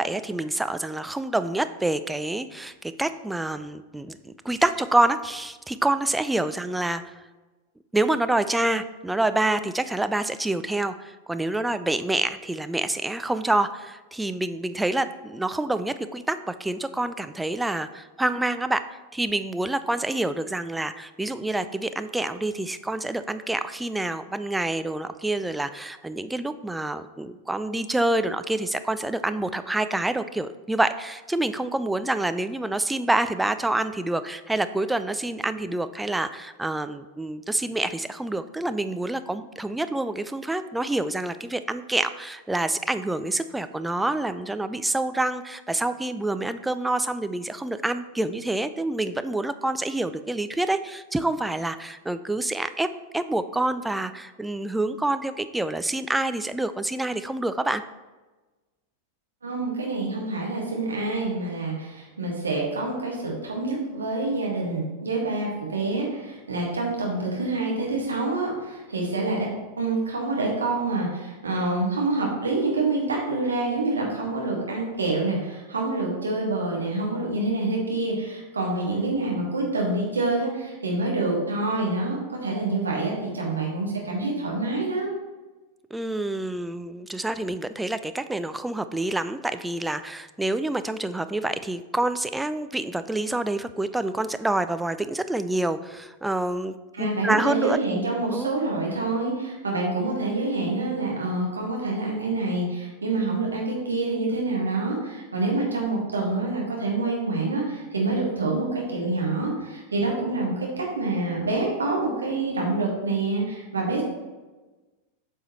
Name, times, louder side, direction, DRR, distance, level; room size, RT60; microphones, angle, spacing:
voice 1, 0.0-7.1 7.9-18.8 19.1-52.9 53.1-57.8 85.9-97.8 98.3-98.5, right 2 dB, 5° right, 11 dB, 0.3 m, -27 dB
voice 2, 59.4-69.5 69.8-85.1 96.9-114.0, right 2 dB, 75° right, -2 dB, 1.8 m, -27 dB
8.4 x 5.5 x 3.1 m, 1.2 s
figure-of-eight pair, 90°, 0 cm